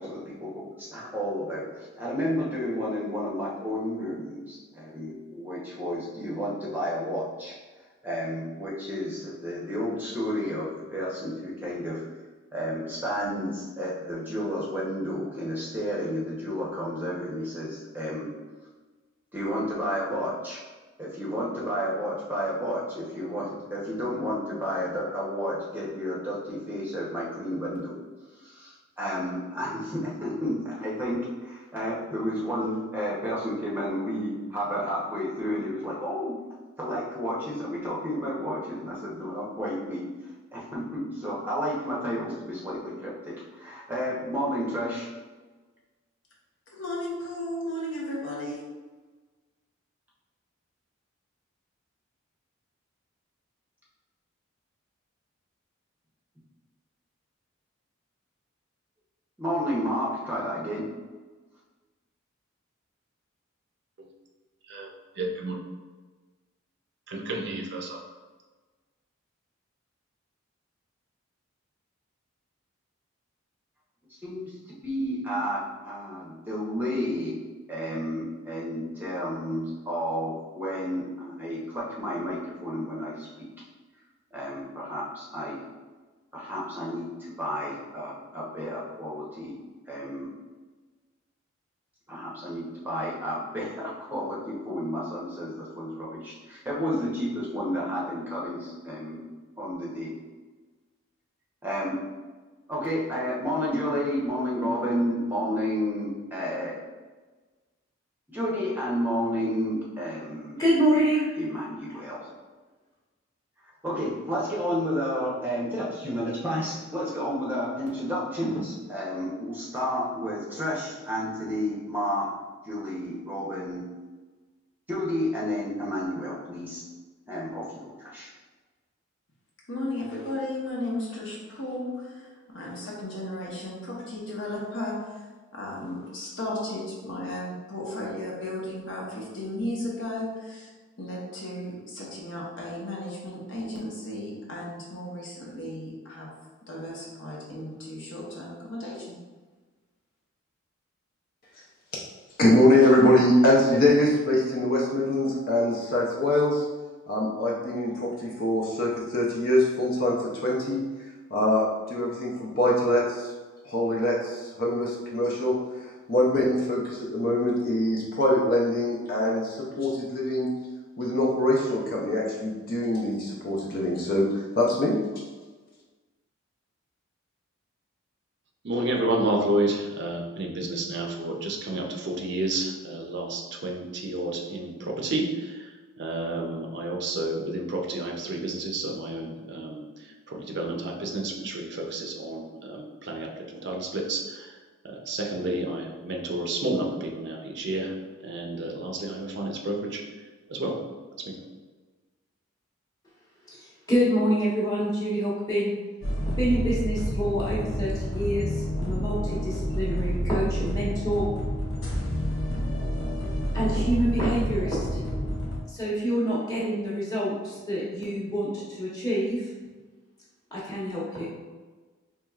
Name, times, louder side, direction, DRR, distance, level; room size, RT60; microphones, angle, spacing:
voice 1, 0.0-7.5 8.0-12.0 12.5-18.3 19.3-20.6 21.0-27.9 28.4-36.4 36.8-40.0 40.5-45.1 59.4-60.8 74.2-77.3 77.7-83.5 84.3-85.6 86.3-89.5 89.9-90.3 92.1-99.2 99.6-100.1 101.6-102.0 102.7-106.8 108.3-110.6 111.4-112.3 113.8-122.3 122.6-123.8 124.9-126.8 127.3-128.3, equal, 10° right, -5 dB, 0.7 m, -31 dB
voice 2, 46.7-48.6 129.7-135.2 135.5-140.7 141.0-146.3 146.7-149.2, left 1 dB, 60° left, -4 dB, 1.0 m, -35 dB
voice 3, 65.2-65.6 67.1-68.0 178.6-194.6 194.8-197.9 198.2-200.0 200.5-200.8 201.2-201.4, right 1 dB, 55° right, 1 dB, 0.5 m, -30 dB
voice 4, 110.6-111.3 203.5-205.7 206.4-211.3 213.5-215.3 215.7-219.5 220.5-221.3, equal, 20° left, -8 dB, 1.2 m, -27 dB
voice 5, 152.4-156.6 157.1-160.8 161.3-163.3 163.6-165.5 166.1-170.5 171.0-174.3 174.6-175.0, left 1 dB, 45° left, -3 dB, 0.5 m, -23 dB
sound 1, 206.0-215.6, equal, 85° left, 0.9 m, -29 dB
4.5 x 3.1 x 2.3 m, 1.3 s
head